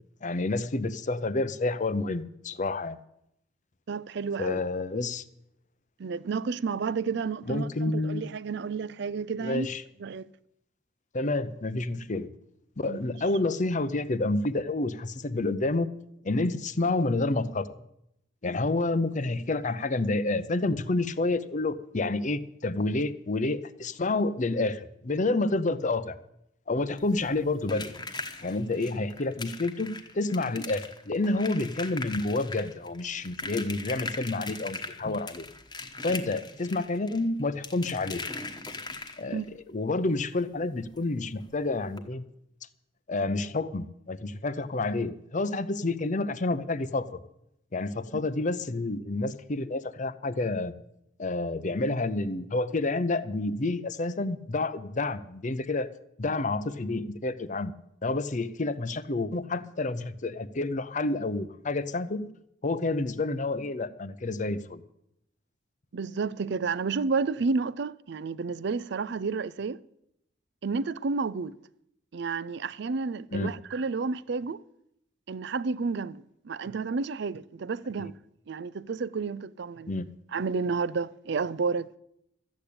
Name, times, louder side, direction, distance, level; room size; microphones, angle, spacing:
voice 1, 0.2-3.0 4.4-5.2 7.5-8.3 9.4-9.8 11.1-12.3 12.8-15.9 16.2-17.7 18.4-26.2 26.7-27.9 28.4-35.5 36.0-38.2 39.2-39.4 39.7-42.2 43.1-47.2 47.7-50.7 51.2-55.9 56.2-57.7 58.0-62.3 62.6-64.8 73.3-73.6 79.9-80.1, left 2 dB, 40° left, 0.7 m, -29 dB
voice 2, 3.9-4.6 6.0-9.7 10.0-10.3 12.8-13.0 39.3-39.5 65.9-69.8 70.6-71.5 72.1-74.6 75.3-78.1 78.5-79.9 80.3-82.0, right 4 dB, 60° right, 0.5 m, -31 dB
sound 1, 27.0-39.5 40.9-41.0 41.3-41.5 41.9-42.0, left 3 dB, 20° left, 1.2 m, -40 dB
13.0 x 8.4 x 8.6 m
head